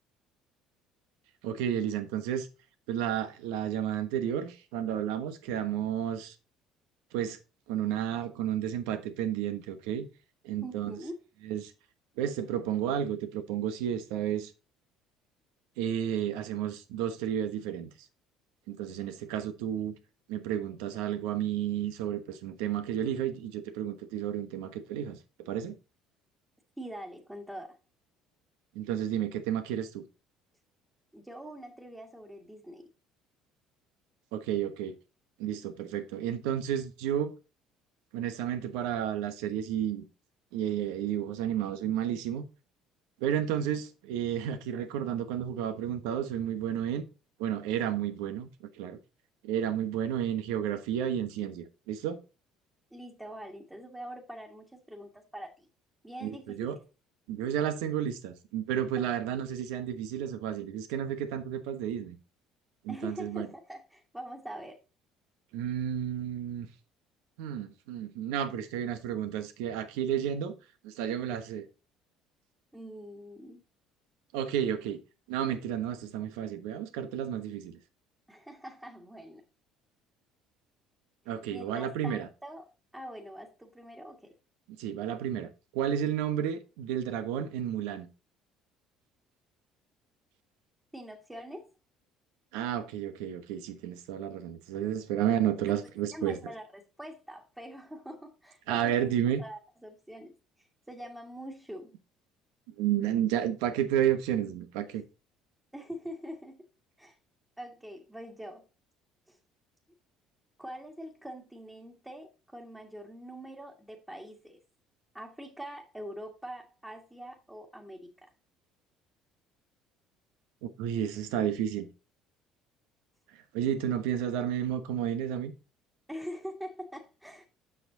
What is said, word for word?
Ok, Elisa, entonces, pues la, la llamada anterior, cuando hablamos, quedamos pues con una, con un desempate pendiente, ¿ok? Ujú. Entonces, pues te propongo algo, te propongo si esta vez eh, hacemos dos trivias diferentes. Entonces, en este caso, tú me preguntas algo a mí sobre pues un tema que yo elija y, y yo te pregunto a ti sobre un tema que tú elijas, ¿te parece? Sí, dale, con toda. Entonces, dime, ¿qué tema quieres tú? Yo una trivia sobre Disney. Ok, ok, listo, perfecto. Y entonces yo, honestamente, para las series y, y, y dibujos animados soy malísimo, pero entonces, eh, aquí recordando cuando jugaba preguntado, soy muy bueno en, bueno, era muy bueno, claro, era muy bueno en geografía y en ciencia. ¿Listo? Listo, vale. Entonces voy a preparar muchas preguntas para ti. Bien Listo, difíciles. yo, yo ya las tengo listas, pero pues la verdad no sé si sean difíciles o fáciles, es que no sé qué tanto sepas de Disney. Entonces, bueno. Vamos a ver. Mm, hmm, hmm, No, pero es que hay unas preguntas que aquí leyendo, hasta yo me las sé. Mm, Ok, ok. No, mentira, no, esto está muy fácil. Voy a buscarte las más difíciles. bueno, Ok, va la mientras primera. tanto. Ah, bueno, vas tú primero. Ok. Sí, va la primera. ¿Cuál es el nombre del dragón en Mulan? Sin opciones. Ah, ok, ok, ok. Sí, tienes toda la razón. Entonces, espérame, anoto las Ya me sé respuestas. la respuesta, pero A ver, necesito dime. las opciones. Se llama Mushu. Mm, Ya, ¿para qué te doy opciones? ¿Para qué? Ok, voy yo. ¿Cuál es el continente con mayor número de países? ¿África, Europa, Asia o América? Uy, eso está difícil. Oye, ¿y tú no piensas darme mo- comodines a mí?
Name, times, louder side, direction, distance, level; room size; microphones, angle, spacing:
voice 1, 1.4-2.5 2.9-6.3 7.1-7.4 7.7-10.1 10.4-11.0 11.4-11.7 12.2-14.5 15.8-17.9 18.7-20.0 20.3-25.2 25.5-25.7 28.7-30.0 34.3-34.9 35.4-37.3 38.1-40.0 40.5-42.4 43.2-47.0 47.4-48.5 48.8-49.0 49.4-52.2 56.2-56.8 57.3-62.2 62.8-63.5 65.5-66.7 67.4-70.6 70.8-71.7 74.3-75.0 75.3-77.8 81.3-82.3 84.8-88.1 92.5-96.4 98.7-99.4 102.8-105.0 120.6-121.9 123.5-125.5, right 10 dB, 80° right, 1.2 m, -31 dB
voice 2, 10.6-11.2 26.8-27.8 31.1-32.8 52.9-55.7 56.0-56.8 59.0-59.1 62.9-64.8 72.7-73.6 78.3-79.4 81.5-82.7 82.9-84.3 90.9-91.7 95.7-95.8 96.1-101.9 105.7-106.7 107.0-107.2 107.6-108.7 109.3-109.4 110.6-114.6 115.1-118.3 126.1-127.4, equal, 10° right, 1.8 m, -44 dB
7.8 x 6.1 x 3.9 m
supercardioid pair, 75°, 0 cm